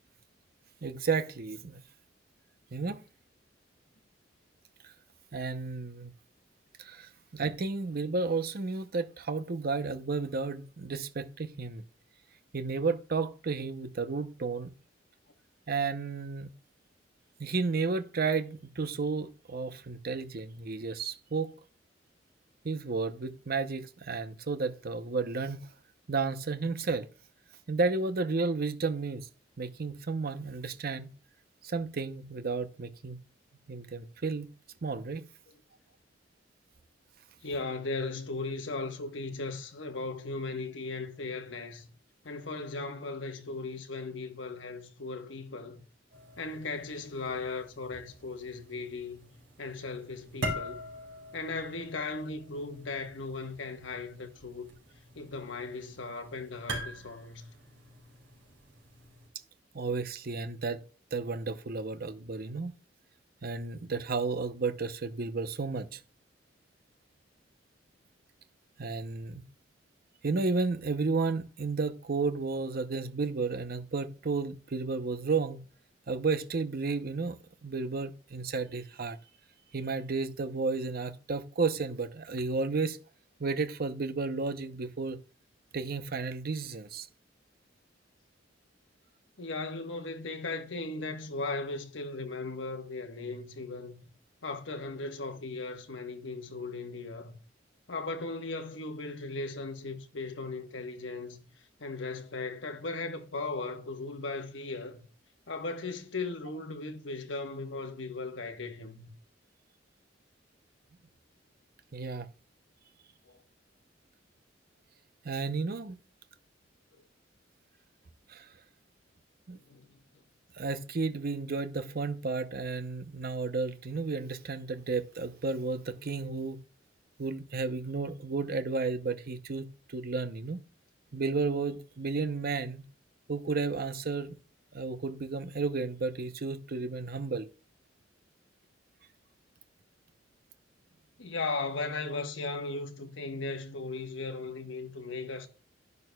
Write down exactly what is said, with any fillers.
Exactly. You know, and I think Birbal also knew that how to guide Akbar without disrespecting him. He never talked to him with a rude tone, and he never tried to show off intelligence. He just spoke his word with magic, and so that the Akbar learned the answer himself. And that is what the real wisdom means: making someone understand something without making him them feel small, right? Yeah, their stories also teach us about humanity and fairness. And for example, the stories when Birbal helps poor people and catches liars or exposes greedy and selfish people. And every time he proved that no one can hide the truth if the mind is sharp and the heart is honest. Obviously, and that the wonderful about Akbar, you know, and that how Akbar trusted Birbal so much, and you know even everyone in the court was against Birbal, and Akbar told Birbal was wrong. Akbar still believed, you know, Birbal inside his heart. He might raise the voice and ask tough question, but he always waited for Birbal logic before taking final decisions. Yeah, you know, Ritik, I think that's why we still remember their names even after hundreds of years. Many kings ruled India, uh, but only a few built relationships based on intelligence and respect. Akbar had a power to rule by fear, uh, but he still ruled with wisdom because Birbal guided him. Yeah, and you know, as kid we enjoyed the fun part, and now adult, you know, we understand the depth. Akbar was the king who would have ignored good advice, but he chose to learn, you know. Bilber was brilliant man who could have answered, uh, who could become arrogant, but he chose to remain humble. Yeah, when I was young, I used to think their stories were only meant to make us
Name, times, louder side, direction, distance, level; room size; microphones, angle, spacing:
voice 1, 0.8-1.8 2.7-3.0 4.8-4.9 5.3-6.1 6.8-11.8 12.5-14.7 15.7-16.5 17.4-21.5 22.6-25.6 26.1-27.1 27.7-29.3 29.6-31.1 31.6-33.2 33.7-34.5 34.8-35.2 59.7-60.8 61.1-62.7 63.4-66.0 68.8-69.4 70.2-75.7 76.1-77.4 77.6-79.2 79.7-83.0 83.4-85.2 85.7-87.1 111.9-112.3 115.2-116.0 118.3-118.5 119.5-119.6 120.6-126.6 127.2-130.6 131.1-132.8 133.3-134.4 134.7-137.5, right 4 dB, 55° right, 0.7 m, -32 dB
voice 2, 37.4-41.9 42.2-45.8 46.4-49.3 49.6-50.9 51.3-54.7 55.1-57.5 89.4-94.0 94.4-97.3 97.9-101.4 101.8-105.0 105.5-109.1 113.3-113.4 119.5-120.0 141.2-145.5, left 3 dB, 85° left, 1.2 m, -37 dB
sound 1, 46.1-59.3, equal, 80° right, 4.0 m, -44 dB
11.0 x 10.5 x 2.3 m
head